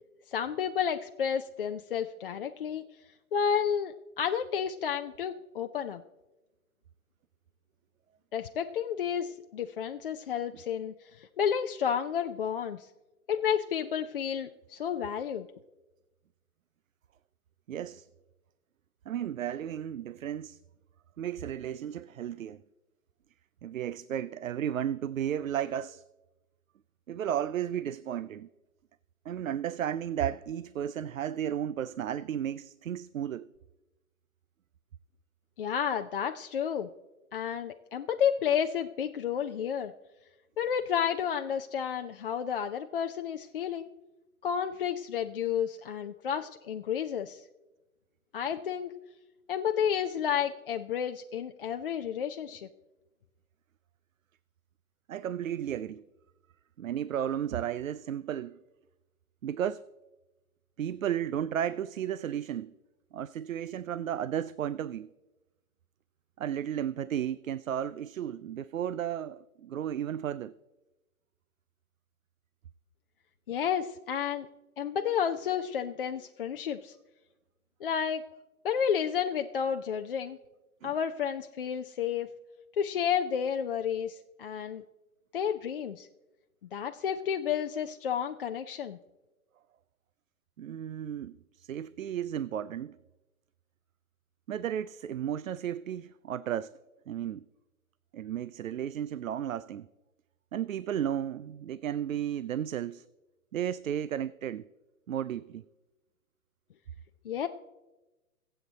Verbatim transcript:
Some people express themselves directly, while others takes time to open up. Respecting these differences helps in building stronger bonds. It makes people feel so valued. Yes, I mean, valuing difference makes a relationship healthier. If we expect everyone to behave like us, we will always be disappointed. I mean, understanding that each person has their own personality makes things smoother. Yeah, that's true. And empathy plays a big role here. When we try to understand how the other person is feeling, conflicts reduce and trust increases. I think empathy is like a bridge in every relationship. I completely agree. Many problems arise simple because people don't try to see the solution or situation from the other's point of view. A little empathy can solve issues before the grow even further. Yes, and empathy also strengthens friendships. Like when we listen without judging, our friends feel safe to share their worries and their dreams. That safety builds a strong connection. Mm, safety is important, whether it's emotional safety or trust. I mean, it makes relationship long lasting. When people know they can be themselves, they stay connected more deeply. Yet,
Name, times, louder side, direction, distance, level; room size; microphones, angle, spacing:
voice 1, 0.3-2.8 3.3-6.0 8.3-12.9 13.3-15.5 35.6-36.9 37.3-39.9 40.6-43.9 44.4-47.5 48.3-49.0 49.5-52.7 73.5-74.5 74.8-76.9 77.8-78.2 78.6-80.4 80.8-82.3 82.8-84.8 85.3-86.1 86.7-89.0 107.2-107.5, left 8 dB, 40° left, 0.5 m, -31 dB
voice 2, 17.7-18.1 19.1-20.6 21.2-22.6 23.6-26.0 27.1-28.5 29.3-33.5 55.1-56.0 56.8-58.6 59.4-59.8 60.8-62.7 63.1-65.1 66.4-70.5 80.8-80.9 90.6-93.0 94.5-96.7 97.1-97.4 98.1-99.9 100.5-103.1 103.5-104.7 105.1-105.6, right 10 dB, 65° right, 0.5 m, -34 dB
23.0 x 7.9 x 4.0 m
figure-of-eight pair, 125°, 44 cm